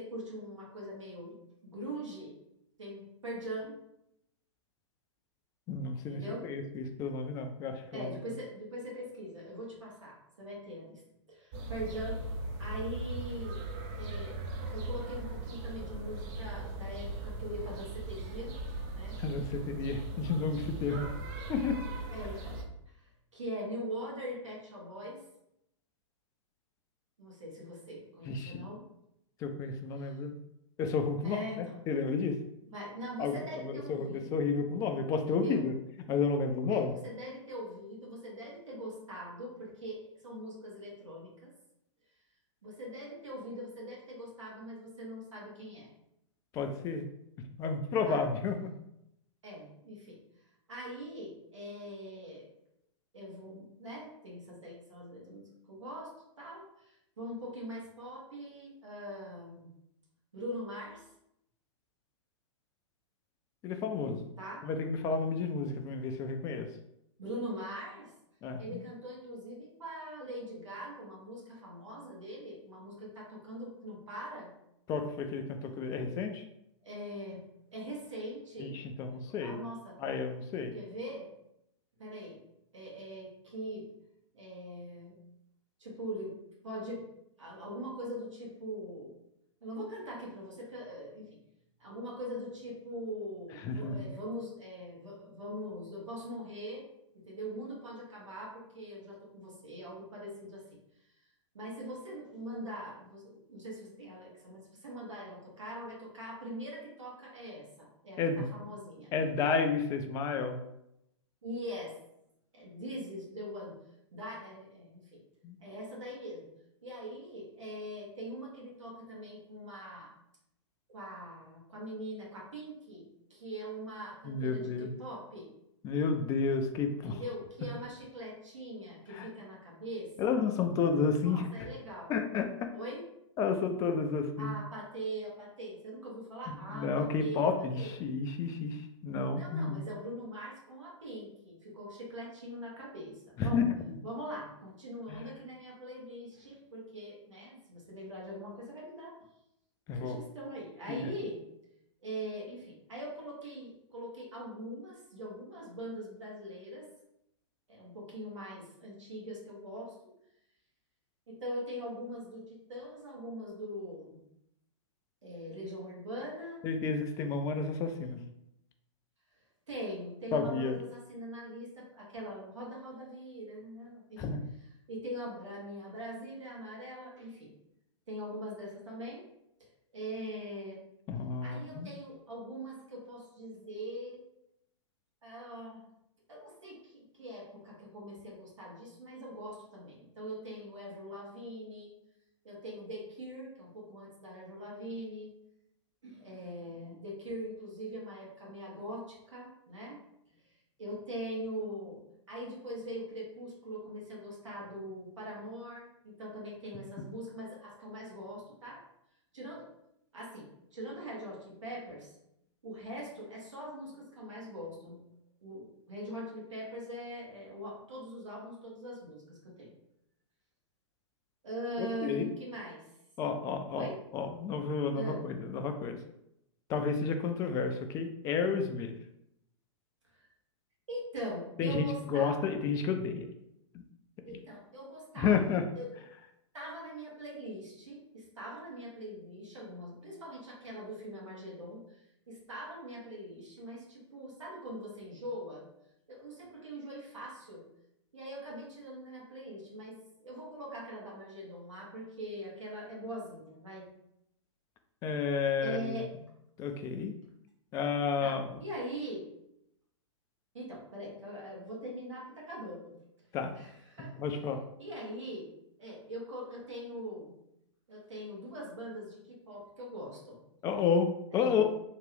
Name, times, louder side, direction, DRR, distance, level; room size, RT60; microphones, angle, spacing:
voice 1, 0.0-1.3 1.6-2.4 2.8-3.8 6.1-6.5 7.9-11.0 11.3-12.2 12.6-13.6 14.0-14.4 14.7-18.6 18.9-19.2 20.9-21.2 22.1-22.6 22.9-25.2 27.2-28.8 29.9-30.2 31.2-31.8 32.7-34.5 35.3-35.7 36.7-41.5 42.6-45.9 48.0-48.2 49.4-50.2 50.7-52.5 53.1-56.1 56.4-59.7 60.3-61.0 64.4-64.6 67.2-68.1 68.6-74.5 76.8-77.4 77.7-78.8 79.1-80.0 80.7-81.3 82.0-82.4 82.7-83.9 84.3-85.2 85.8-86.4 86.6-87.1 87.4-89.1 89.6-91.3 91.8-96.8 97.1-100.6 101.5-109.1 111.4-111.9 112.5-113.7 114.1-115.2 115.6-116.5 116.8-120.1 120.9-125.5 127.0-130.4 131.2-132.2 132.7-133.0 134.4-137.5 137.8-138.0 139.3-143.6 144.0-149.1 149.9-151.4 152.0-156.9 157.7-160.1 161.3-164.3 165.2-166.6 169.7-174.2 174.9-177.5 178.1-179.2 179.6-180.8 181.4-184.2 185.2-185.8 186.3-191.9 192.4-195.3 196.0-200.0 200.3-200.4 200.8-202.0 202.3-208.8 209.3-209.7 210.1-212.1 212.6-215.0 215.4-219.7 221.4-222.9 223.7-224.0 224.9-225.3 230.1-230.3 230.9-232.6 234.2-235.4 235.7-235.9 236.5-245.7 246.1-247.7 248.1-253.9 255.6-256.1 258.2-258.3 258.6-259.3 260.5-263.0 263.5-264.1 264.8-265.5 265.8-267.4 267.9-270.4 271.3-271.6, equal, 70° right, -3 dB, 1.3 m, -42 dB
voice 2, 5.7-8.1 19.2-21.1 21.5-21.8 28.3-28.7 29.4-30.4 30.8-32.4 33.2-35.7 36.1-36.9 46.5-47.0 47.6-48.7 63.6-64.3 64.6-66.7 68.4-68.8 74.9-76.4 78.6-79.6 80.0-80.7 93.6-94.1 108.2-108.5 109.1-110.6 115.4-115.6 124.2-124.9 125.8-127.2 129.1-129.3 130.2-131.7 132.1-132.7 133.4-134.6 136.7-139.9 143.4-144.0 145.1-145.2 149.9-150.2 150.9-151.1 166.6-168.2 170.3-170.8 174.2-174.4 181.1-181.9 221.8-222.3 223.2-223.9 224.1-226.0 226.7-228.9 231.6-233.3 233.7-233.8 234.3-234.4 235.2-235.6 255.0-255.9 256.6-257.1 257.7-258.6 263.3-263.5 264.2-264.6 270.6-271.6, left 5 dB, 20° left, 6 dB, 0.3 m, -31 dB
sound 1, 11.5-22.6, right 2 dB, 35° right, 0.5 m, -39 dB
3.0 x 2.4 x 3.2 m, 0.80 s
figure-of-eight pair, 110°, 16 cm